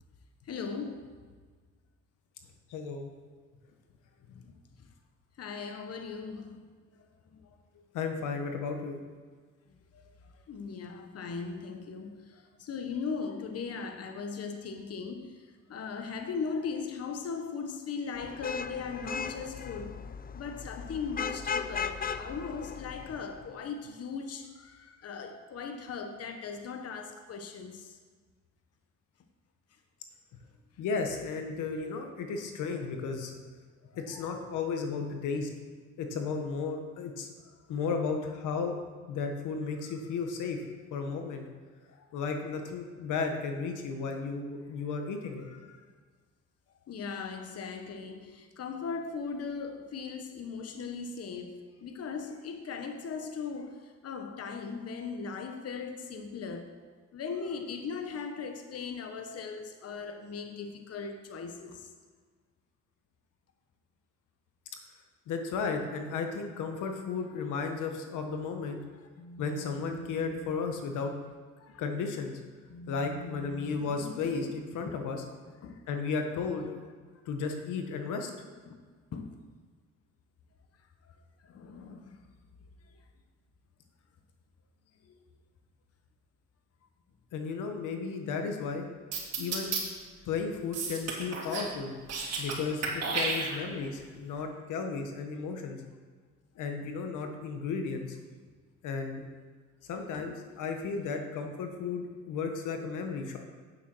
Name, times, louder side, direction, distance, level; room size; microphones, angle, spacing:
voice 1, 0.5-1.2 4.3-4.5 5.4-6.6 9.9-10.0 10.5-20.0 20.3-28.0 33.9-34.4 39.8-39.9 42.0-42.1 45.5-45.8 46.9-56.7 57.1-61.9 69.2-70.6 71.6-71.8 72.7-74.3 74.9-75.0 75.6-75.8 78.7-78.8 79.1-79.3 81.4-82.2 85.1-85.2 94.1-94.2 100.1-100.3, left 5 dB, 55° left, 1.1 m, -39 dB
voice 2, 2.7-3.1 7.9-9.0 30.8-33.3 34.0-35.5 36.0-37.3 37.7-38.8 39.1-40.6 40.9-41.4 42.1-45.4 65.3-68.8 69.4-71.1 71.8-72.4 72.9-75.2 75.9-76.6 77.3-78.3 87.3-88.8 89.4-89.7 90.3-91.9 92.4-95.8 96.6-98.1 98.8-99.2 99.9-103.4, left 5 dB, 85° left, 1.4 m, -34 dB
Vehicle horn car horn honking / Traffic noise roadway noise, 18.2-23.5, left 6 dB, 30° left, 0.5 m, -37 dB
sound 1, 89.1-89.8 90.7-91.7 92.0-92.6 92.8-93.9, right 4 dB, 60° right, 3.0 m, -32 dB
9.4 x 7.3 x 6.2 m
cardioid pair, 90°, 30 cm